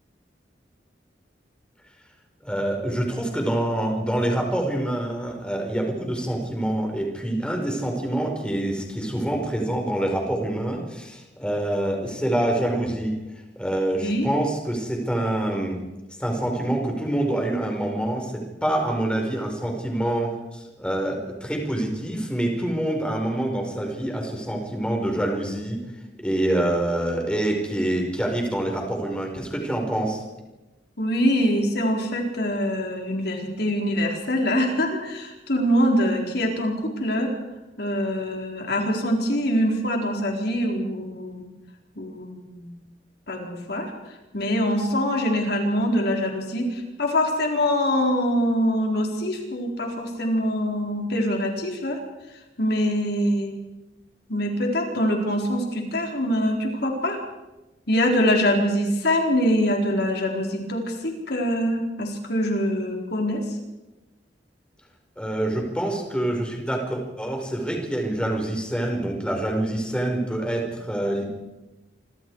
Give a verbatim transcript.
Euh, je trouve que dans, dans les rapports humains, euh, il y a beaucoup de sentiments. Et puis, un des sentiments qui est, qui est souvent présent dans les rapports humains, euh, c'est la jalousie. Euh, je Oui. pense que c'est un, c'est un sentiment que tout le monde a eu à un moment. C'est pas, à mon avis, un sentiment euh, très positif, mais tout le monde, à un moment dans sa vie, a ce sentiment de jalousie et, euh, et qui, est- qui arrive dans les rapports humains. Qu'est-ce que tu en penses? Oui, c'est en fait euh, une vérité universelle. Tout le monde euh, qui est en couple euh, a ressenti une fois dans sa vie ou, ou pas une fois, mais on sent généralement de la jalousie, pas forcément nocif ou pas forcément péjoratif, hein, mais, mais peut-être dans le bon sens du terme, tu crois pas? Il y a de la jalousie saine et il y a de la jalousie toxique, euh, à ce que je connaisse. Euh, je pense que je suis d'accord. C'est vrai qu'il y a une jalousie saine. Donc la jalousie saine peut être euh,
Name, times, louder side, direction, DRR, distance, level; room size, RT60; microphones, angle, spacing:
voice 1, 2.4-13.1 13.5-15.8 16.2-25.8 26.2-30.2 65.2-71.2, right 1 dB, 5° left, 1 dB, 4.9 m, -26 dB
voice 2, 31.0-37.3 37.8-41.4 42.0-42.7 43.3-43.9 44.3-52.0 52.6-53.5 54.3-57.2 57.9-63.4, equal, 65° left, 1 dB, 4.4 m, -24 dB
28.0 x 25.0 x 4.9 m, 1.0 s
head